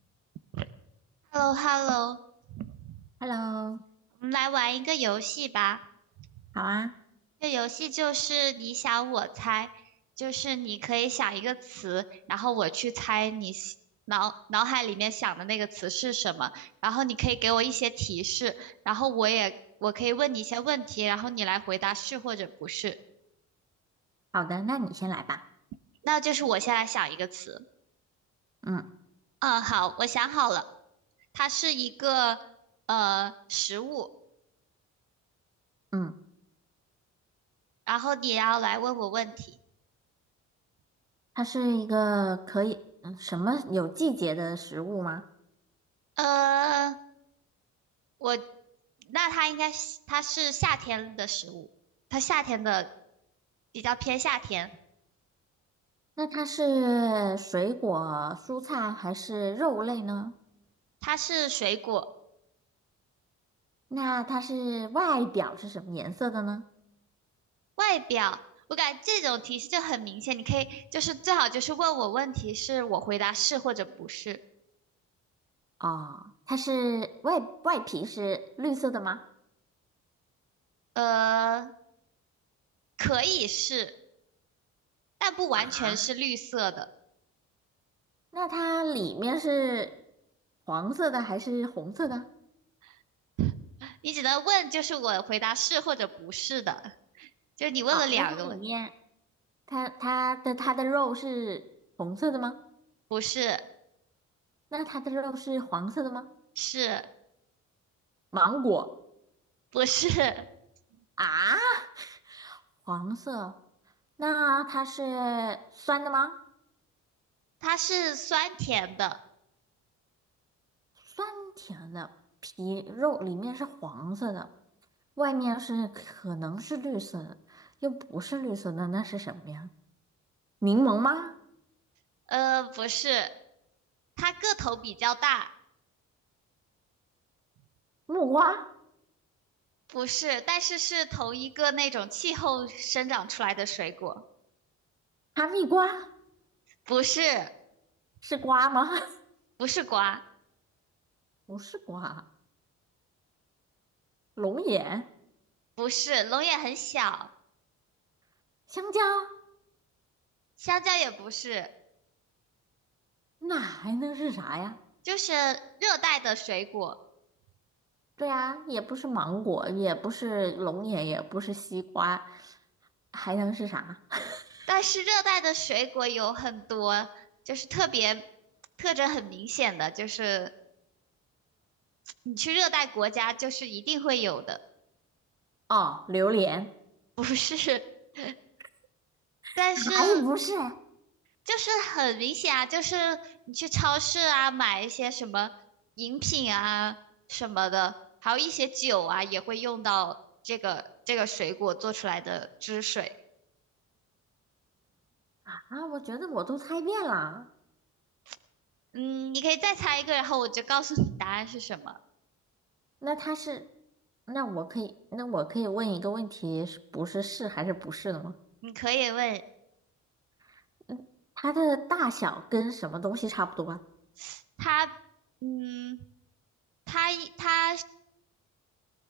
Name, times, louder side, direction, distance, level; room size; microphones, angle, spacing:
voice 1, 1.3-2.2 2.5-2.7 4.2-5.8 7.4-9.7 10.2-13.7 14.1-19.5 19.8-22.9 26.0-27.6 29.4-30.6 31.3-32.4 32.9-34.1 37.9-39.5 46.2-47.0 48.2-48.4 49.1-51.7 52.1-52.9 53.7-54.7 61.0-62.0 67.8-68.4 68.7-74.4 81.0-81.7 83.0-83.9 85.2-86.9 93.4-93.5 93.8-97.3 97.6-98.6 103.1-103.6 106.6-107.0 109.7-110.4 117.6-119.2 132.3-133.3 134.2-135.5 139.9-144.1 146.9-147.5 149.6-150.2 155.8-157.3 160.6-161.7 165.0-167.0 174.7-178.2 178.8-180.5 182.3-184.6 187.2-187.8 188.2-188.3 189.6-190.2 191.5-195.5 196.0-196.9 197.3-197.9 198.2-200.1 200.4-203.1 208.3-208.4 208.9-211.9 218.6-219.4 224.2-224.9 225.4-226.0 226.9-227.8, right 13 dB, 75° right, 0.6 m, -28 dB
voice 2, 3.2-3.8 6.5-6.9 24.3-25.4 28.6-28.9 35.9-36.1 41.4-45.2 56.2-60.3 63.9-66.6 75.8-79.2 85.6-86.1 88.3-89.9 90.7-92.3 97.9-98.9 99.7-101.6 102.0-102.6 104.7-106.3 108.3-108.9 111.2-112.6 112.9-113.5 114.2-116.4 121.1-122.1 122.4-124.5 125.2-129.7 130.6-131.4 138.1-138.7 145.4-146.1 148.2-149.1 151.5-152.2 154.4-155.1 158.7-159.3 163.4-164.8 168.2-172.6 173.1-174.7 185.7-186.7 189.4-190.8 205.5-207.5 213.0-213.7 214.3-218.4 220.9-221.1 221.4-223.8, right 3 dB, 10° right, 0.7 m, -30 dB
20.5 x 15.0 x 3.5 m
cardioid pair, 90°, 30 cm